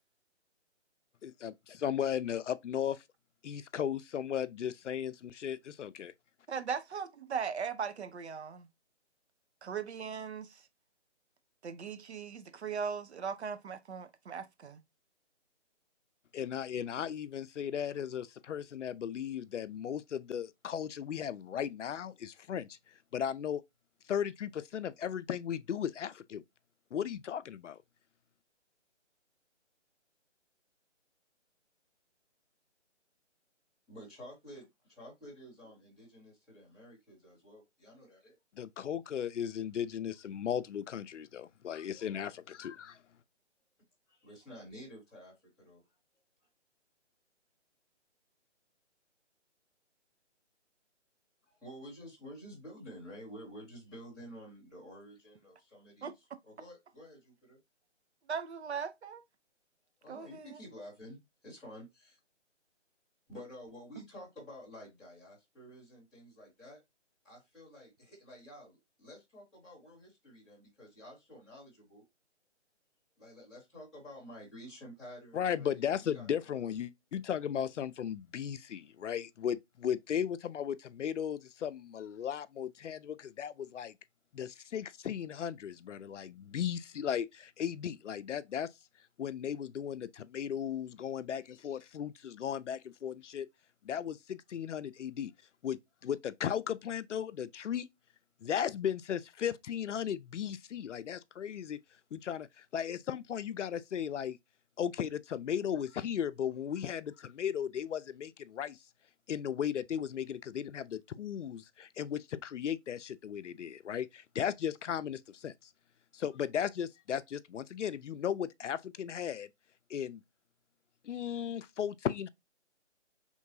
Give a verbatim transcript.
uh, somewhere in the up north, East Coast, somewhere just saying some shit. It's okay. And that's something that everybody can agree on. Caribbeans, the Geechees, the Creoles, it all comes from from, from Africa. And I and I even say that as a person that believes that most of the culture we have right now is French, but I know thirty-three percent of everything we do is African. What are you talking about? But chocolate, chocolate is um indigenous to the Americas as well. Y'all know that, eh? The coca is indigenous to multiple countries, though. Like, it's in Africa too. But it's not native to Africa, though. Well, we're just we're just building, right? We're we're just building on the origin of some of these. Oh, go ahead, go ahead, Jupiter. I'm just laughing. Go oh, ahead. You can keep laughing. It's fun. But uh, when we talk about like diasporas and things like that, I feel like like y'all, let's talk about world history then, because y'all so knowledgeable. Like let, let's talk about migration patterns. Right, but that's a different one. You you talking about something from B C, right? What what they were talking about with tomatoes is something a lot more tangible, because that was like the sixteen hundreds, brother. Like B C, like A D, like that. That's when they was doing the tomatoes going back and forth, fruits is going back and forth and shit. That was sixteen hundred A D. With with the coca plant though, the tree, that's been since fifteen hundred B C. Like, that's crazy. We trying to, like, at some point you gotta say, like, okay, the tomato was here, but when we had the tomato, they wasn't making rice in the way that they was making it, because they didn't have the tools in which to create that shit the way they did, right? That's just commonest of sense. So, but that's just that's just once again, if you know what African had in mm, fourteen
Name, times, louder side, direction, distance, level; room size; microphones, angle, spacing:
voice 1, 1.2-3.0 3.4-6.1 16.3-22.8 23.1-23.6 24.1-26.4 26.9-27.8 38.6-43.0 75.3-83.9 84.3-88.7 89.2-93.5 93.8-95.3 95.6-97.9 98.4-101.8 102.1-104.4 104.8-108.8 109.3-115.5 116.1-119.5 119.9-120.2 121.0-122.3, left 9 dB, 75° left, 0.5 m, -36 dB
voice 2, 6.5-8.7 9.6-10.6 11.6-14.8 56.0-56.1 58.3-59.2 60.1-60.6, right 6 dB, 65° right, 0.6 m, -38 dB
voice 3, 33.9-34.7 35.0-38.3 44.1-45.8 51.6-56.1 56.4-57.6 60.0-62.2 63.3-66.8 67.2-72.0 73.2-76.7, equal, ahead, 1.0 m, -51 dB
3.6 x 3.1 x 2.6 m
figure-of-eight pair, 155°, 36 cm